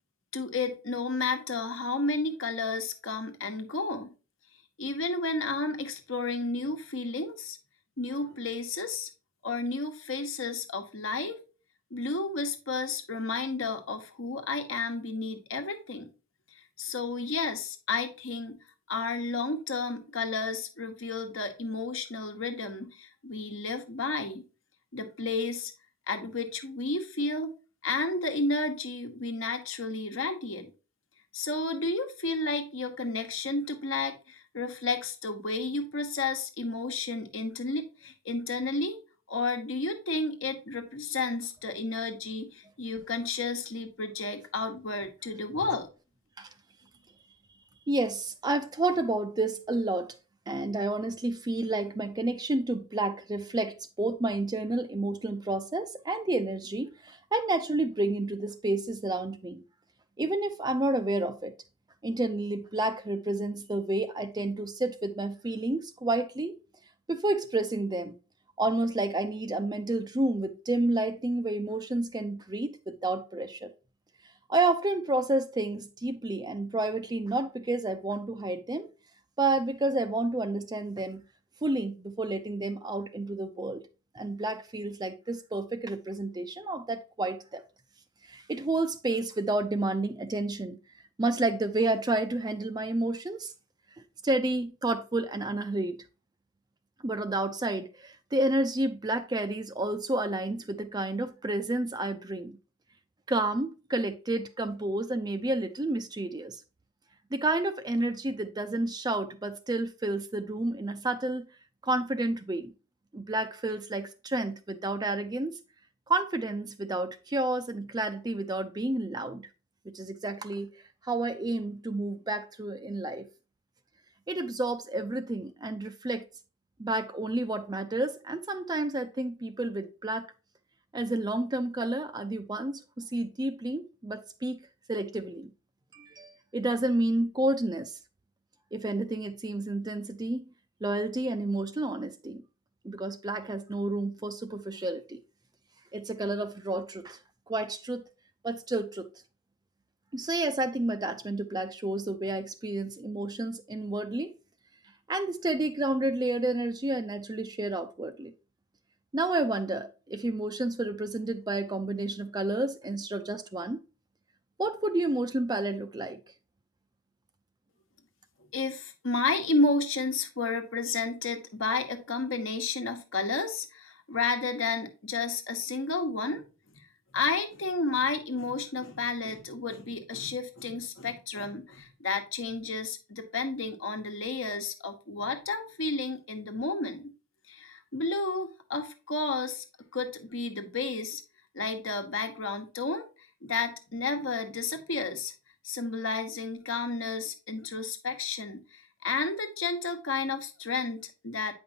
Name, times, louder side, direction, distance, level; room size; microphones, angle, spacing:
voice 1, 0.3-4.1 4.8-7.6 8.0-9.1 9.4-11.4 11.9-16.1 16.8-18.6 18.9-24.4 24.9-25.7 26.1-27.5 27.8-30.7 31.3-39.0 39.3-45.9 168.5-176.4 176.7-176.8 177.1-187.1 187.5-189.6 189.9-191.2 191.5-193.1 193.4-195.3 195.6-201.5, left 3 dB, 70° left, 1.2 m, -32 dB
voice 2, 47.9-50.1 50.5-59.6 60.2-61.5 62.0-66.6 67.1-68.2 68.6-73.7 74.5-78.9 79.4-81.2 81.6-83.8 84.1-87.6 88.3-90.8 91.2-93.5 94.2-96.0 97.0-102.6 103.3-106.6 107.3-111.5 111.8-112.7 113.1-115.6 116.1-119.5 119.9-120.7 121.0-123.3 124.3-126.2 126.8-130.3 130.9-134.6 134.9-135.5 135.9-137.9 138.7-140.4 140.8-142.4 142.8-145.2 145.9-147.2 147.5-148.0 148.4-149.1 150.1-154.3 155.1-158.3 159.1-163.8 164.6-166.2, right 2 dB, 20° right, 0.4 m, -30 dB
8.8 x 5.3 x 2.8 m
head